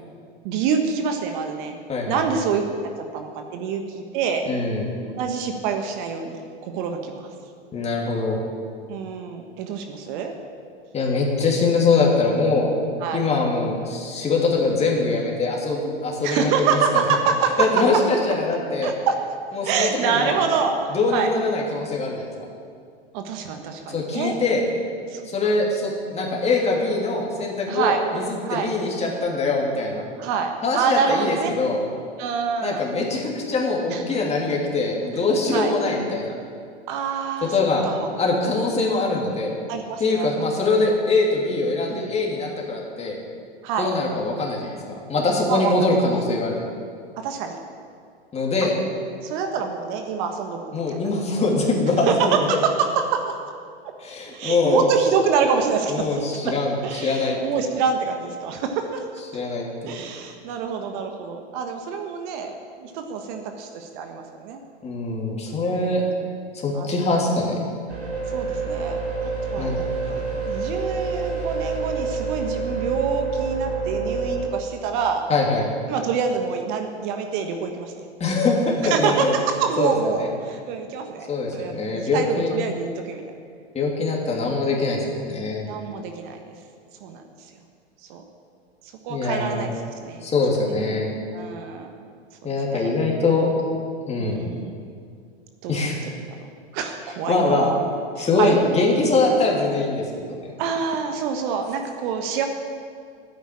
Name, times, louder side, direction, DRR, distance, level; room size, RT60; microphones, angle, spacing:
voice 1, 0.4-1.7 2.1-2.6 3.1-4.4 5.1-7.3 8.9-10.3 13.0-13.2 16.2-17.5 18.8-19.2 19.6-20.8 21.1-21.3 23.1-24.3 25.1-25.2 27.7-28.0 28.4-28.7 30.2-31.5 32.2-32.8 33.9-34.0 35.5-35.7 36.9-37.5 37.8-38.1 39.7-40.7 41.9-42.1 43.6-43.9 45.5-45.7 46.1-46.3 47.2-47.6 48.6-48.7 49.2-50.6 52.1-52.2 52.5-52.6 53.1-53.2 54.3-56.3 56.8-59.0 59.8-64.6 65.8-66.1 66.7-66.9 68.3-75.2 75.9-78.0 78.8-81.8 82.1-83.2 85.6-86.4 87.0-87.2 88.1-88.2 89.0-89.7 90.0-90.2 91.3-91.9 92.7-92.9 94.2-94.7 95.6-95.9 96.7-97.9 98.2-98.5 100.6-102.5, right 6 dB, 45° right, 5 dB, 1.4 m, -26 dB
voice 2, 1.9-2.2 4.5-4.9 7.7-8.4 10.9-12.7 13.1-17.0 17.6-18.9 19.5-20.4 20.9-22.3 23.9-24.6 25.3-30.0 30.6-31.8 32.6-36.3 37.4-37.9 38.2-39.5 40.0-43.2 43.8-44.8 45.1-46.6 48.3-48.8 50.7-52.6 54.0-54.9 55.9-57.4 59.3-59.7 64.8-66.0 66.5-67.7 69.6-69.8 75.3-75.7 78.2-79.4 79.8-80.3 81.3-82.5 83.7-85.7 89.1-89.7 90.2-91.1 92.4-93.7 94.1-94.4 95.7-96.1 97.3-97.7 98.2-100.5, left 3 dB, 20° left, -1 dB, 3.0 m, -23 dB
sound 1, 67.9-74.5, right 4 dB, 85° right, 4.5 m, -27 dB
11.5 x 9.3 x 8.8 m, 2.2 s
figure-of-eight pair, 100°, 33 cm